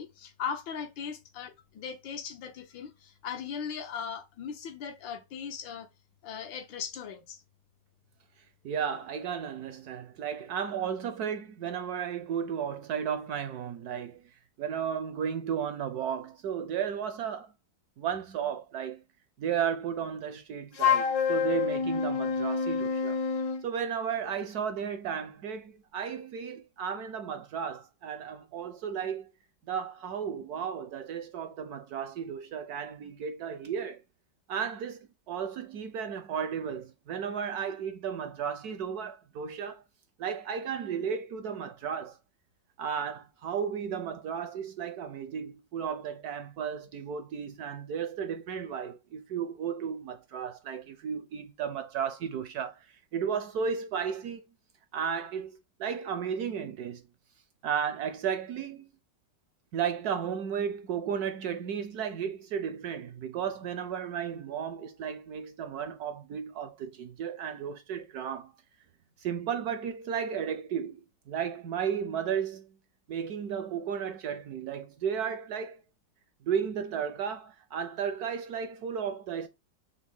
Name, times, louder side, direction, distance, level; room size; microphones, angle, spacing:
voice 1, 0.0-5.9 6.2-7.4, left 7 dB, 80° left, 1.7 m, -38 dB
voice 2, 8.6-17.5 18.0-19.0 19.4-23.2 23.6-29.3 29.7-34.0 34.5-35.0 35.3-39.8 40.2-42.2 42.8-52.9 53.1-54.4 54.9-57.1 57.6-58.9 59.7-68.5 69.2-72.7 73.1-75.8 76.4-79.5, right 7 dB, 70° right, 1.0 m, -34 dB
Wind instrument woodwind instrument, 20.8-23.6, left 6 dB, 65° left, 1.3 m, -27 dB
6.0 x 2.1 x 3.5 m
omnidirectional pair, 2.0 m